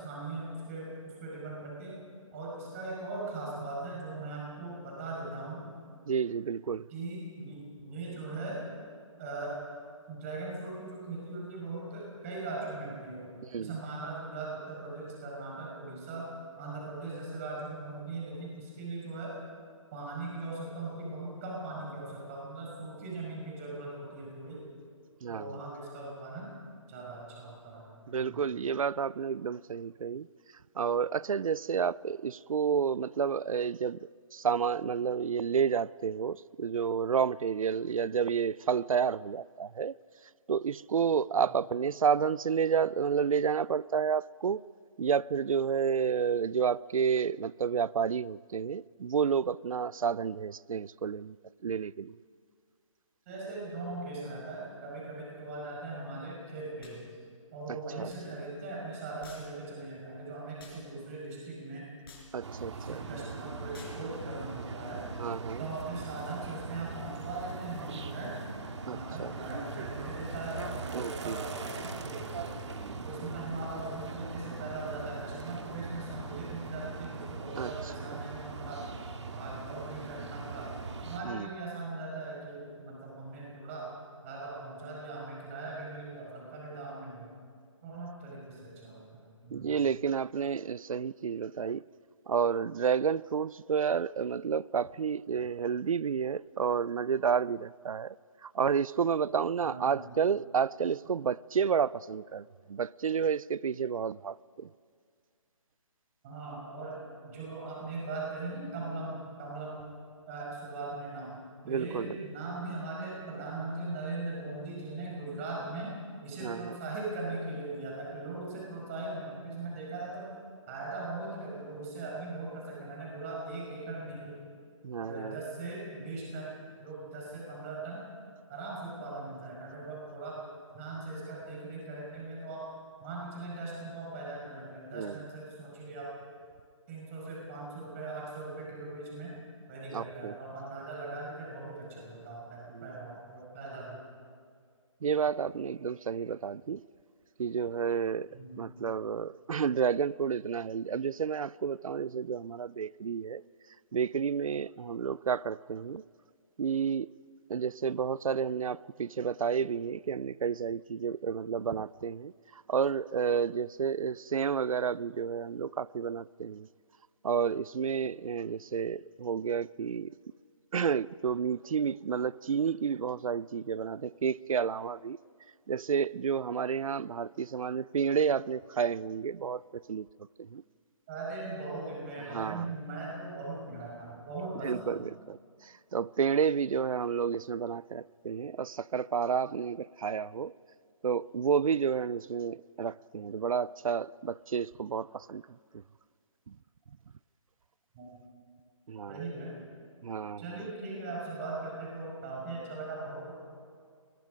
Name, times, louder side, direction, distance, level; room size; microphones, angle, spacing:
voice 1, 0.0-2.0 2.3-5.7 6.9-8.6 9.2-9.6 10.1-16.3 16.6-19.3 19.9-24.6 25.3-26.5 26.9-27.9 28.2-28.4 53.3-57.1 57.5-61.9 62.7-65.0 65.6-68.4 68.8-72.6 73.0-78.8 79.3-80.7 81.0-83.9 84.2-87.3 87.8-89.8 99.6-100.1 106.2-109.8 110.3-111.3 111.6-116.0 116.2-120.3 120.7-124.4 125.0-128.0 128.5-130.4 130.7-132.7 133.0-136.1 136.9-139.3 139.7-144.0 148.3-148.7 181.1-185.0 197.9-198.1 199.1-199.5 200.4-203.3, right 3 dB, 25° right, 5.4 m, -40 dB
voice 2, 6.1-6.9 13.4-13.7 25.2-25.6 28.1-30.3 30.8-40.0 40.5-44.6 45.0-51.4 51.6-52.2 57.7-58.1 62.3-63.0 65.2-65.7 68.9-69.4 70.9-71.4 72.7-73.0 77.6-77.7 78.1-78.2 81.2-81.5 89.5-91.8 92.3-98.2 98.4-104.7 111.7-112.2 116.4-116.7 124.8-125.4 134.9-135.3 139.9-140.4 142.7-142.9 145.0-146.8 147.4-148.3 148.6-153.4 153.9-156.0 156.6-157.1 157.5-166.7 167.2-170.1 170.7-175.2 175.7-180.1 180.4-180.6 182.3-182.7 184.6-190.5 191.0-195.6 196.5-196.6 198.9-199.2 200.0-200.6, right 7 dB, 85° right, 0.5 m, -30 dB
sound 1, 56.8-57.0 58.1-58.2 59.2-59.5 60.6-60.8 62.1-62.3 63.7-64.0, left 4 dB, 45° left, 5.1 m, -52 dB
sound 2, 62.4-81.2, right 4 dB, 55° right, 1.9 m, -41 dB
24.5 x 21.0 x 5.2 m
hypercardioid pair, 165°, 17 cm